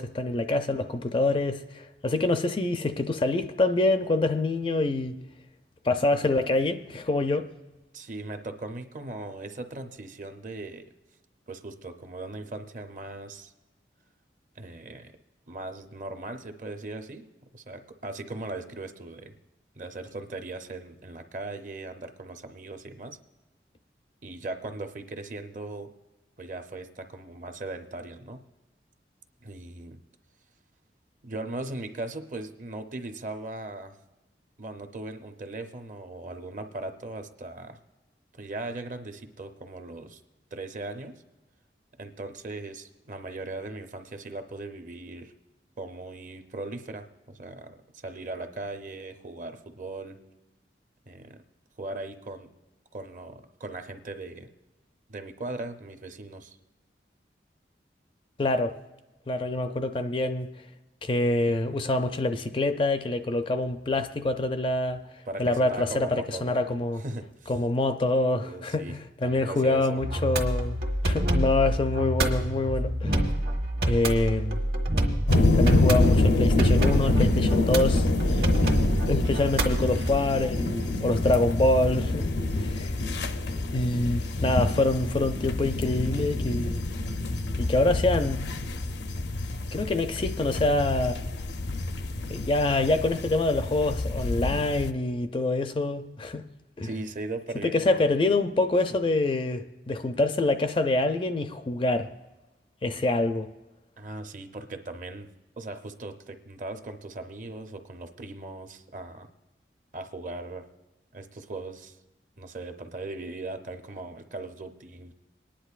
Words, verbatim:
están en la casa, en los computadores. Así que no sé si, si es que tú saliste también cuando eras niño y pasabas en la calle, como yo. Sí, me tocó a mí como esa transición de, pues justo, como de una infancia más, eh, más normal, se puede decir así. O sea, co- así como la describes tú, de, de hacer tonterías en, en la calle, andar con los amigos y demás. Y ya cuando fui creciendo, pues ya fue esta como más sedentaria, ¿no? Y yo al menos en mi caso, pues no utilizaba, bueno, no tuve un teléfono o algún aparato hasta, pues ya, ya grandecito, como los trece años. Entonces, la mayoría de mi infancia sí la pude vivir como muy prolífera, o sea, salir a la calle, jugar fútbol, eh, jugar ahí con, con, lo- con la gente de, de mi cuadra, mis vecinos. Claro, claro, yo me acuerdo también que usaba mucho la bicicleta, que le colocaba un plástico atrás de la, Para de que la rueda sonara trasera como para que moto, sonara ¿no? como, como moto. Uh, sí, también También hacía jugaba eso. mucho. No, eso es muy bueno, muy bueno. Eh, También jugaba mucho el PlayStation uno, el PlayStation dos, especialmente el God of War el- o los Dragon Ball. Y nada, fueron, fueron tiempos increíbles que, y que ahora sean, creo que no existen, o sea, ya, ya con este tema de los juegos online y todo eso, Sí, se ha ido siento que se ha perdiendo. perdido un poco eso de, de juntarse en la casa de alguien y jugar ese algo. Ah, sí, porque también, o sea, justo te juntabas con tus amigos o con los primos a, a jugar estos juegos, no sé, de pantalla dividida, también como el Call of Duty.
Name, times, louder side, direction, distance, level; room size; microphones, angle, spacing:
voice 1, 0.0-5.2 5.8-7.5 58.4-58.8 59.3-60.5 61.0-65.0 65.4-67.0 67.5-73.3 73.8-74.6 75.6-78.5 79.1-82.3 82.5-83.0 83.7-86.8 87.6-88.4 89.7-91.2 92.3-96.4 96.8-96.9 97.6-102.1 102.8-103.5, left 2 dB, 30° left, 0.4 m, -26 dB
voice 2, 6.1-6.5 7.9-10.9 11.5-13.5 14.6-15.1 15.5-17.2 17.5-19.4 19.7-23.2 24.2-25.9 26.4-28.4 29.4-30.0 31.2-34.0 34.6-37.8 38.3-40.2 40.5-41.2 42.0-45.3 45.8-50.2 51.1-51.4 51.8-52.5 52.9-54.5 55.1-56.6 65.3-66.6 67.0-67.5 68.4-69.0 69.2-70.0 83.3-83.6 96.8-98.0 104.0-109.3 109.9-110.6 111.1-112.0 112.4-115.1, right 2 dB, 45° right, 0.7 m, -39 dB
sound 1, 70.0-80.2, right 1 dB, 60° right, 1.4 m, -27 dB
sound 2, 75.3-94.9, left 2 dB, 75° left, 0.6 m, -27 dB
sound 3, 78.3-88.4, equal, 90° right, 1.2 m, -43 dB
26.5 x 10.0 x 2.4 m
head